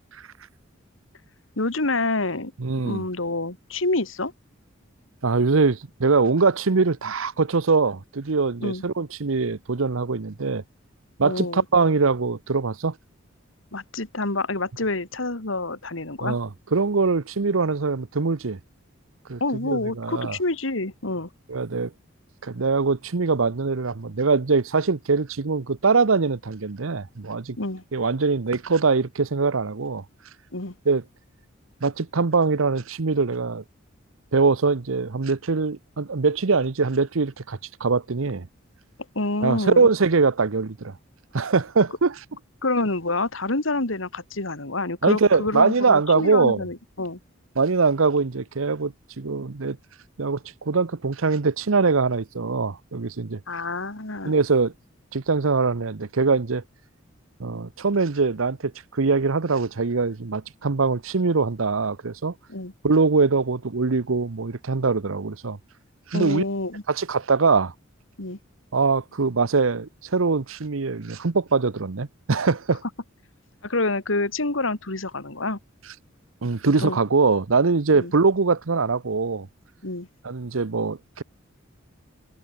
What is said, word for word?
요즘에 음. 음, 너 취미 있어? 아, 요새 내가 온갖 취미를 다 거쳐서 드디어 이제 응. 새로운 취미에 도전을 하고 있는데, 맛집 오, 탐방이라고 들어봤어? 맛집 탐방, 아니, 맛집을 찾아서 다니는 거야? 어, 그런 거를 취미로 하는 사람은 드물지. 그 어, 드디어 뭐, 그것도 내가, 취미지. 응. 내가 내, 그 내가 그 취미가 맞는 애를 한번, 내가 이제 사실 걔를 지금은 그 따라다니는 단계인데, 뭐 아직 응. 이게 완전히 내 거다 이렇게 생각을 안 하고, 응. 근데 맛집 탐방이라는 취미를 내가 배워서 이제 한 며칠, 한 며칠이 아니지, 한 몇 주 이렇게 같이 가봤더니, 아, 음, 새로운 세계가 딱 열리더라. 그, 그러면은 뭐야? 다른 사람들이랑 같이 가는 거야? 아니면 아니, 그, 그러니까 그런 많이는 거를 안 취미로 하는 가고, 사람이, 어, 많이는 안 가고, 이제 걔하고 지금 내, 내하고 치- 고등학교 동창인데 친한 애가 하나 있어. 여기서 이제 아, 시내에서 직장 생활하는 애인데, 걔가 이제, 어, 처음에 이제 나한테 그 이야기를 하더라고. 자기가 요즘 맛집 탐방을 취미로 한다. 그래서 응. 블로그에다가도 올리고 뭐 이렇게 한다 그러더라고. 그래서, 근데 우연히 응. 같이 갔다가, 응. 아, 그 맛에 새로운 취미에 그냥 흠뻑 빠져들었네. 아, 그러면 그 친구랑 둘이서 가는 거야? 음, 둘이서 응. 가고, 나는 이제 응. 블로그 같은 건 안 하고, 응. 나는 이제 뭐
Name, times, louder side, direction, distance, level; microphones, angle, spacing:
voice 1, 1.6-2.5 2.8-4.3 8.6-8.8 11.2-11.6 13.7-16.4 19.4-21.3 27.6-27.8 30.5-30.7 39.1-39.9 42.6-47.2 53.5-54.3 62.5-62.7 66.1-66.8 68.2-68.4 73.6-75.6 76.8-77.0 77.9-78.1 79.8-80.1, left 2 dB, 75° left, 2.6 m, -27 dB
voice 2, 2.6-3.0 5.2-10.6 11.2-12.9 16.2-18.6 19.3-20.4 21.5-21.9 22.4-27.6 27.9-30.0 30.8-31.0 31.8-33.6 34.3-38.5 39.4-40.9 41.3-42.2 45.0-46.6 47.6-49.8 50.2-53.4 54.2-54.7 55.1-56.6 57.4-62.3 62.8-65.6 66.1-66.4 66.9-67.7 68.7-72.8 76.4-79.5 80.2-81.2, right 4 dB, 85° right, 0.9 m, -22 dB
head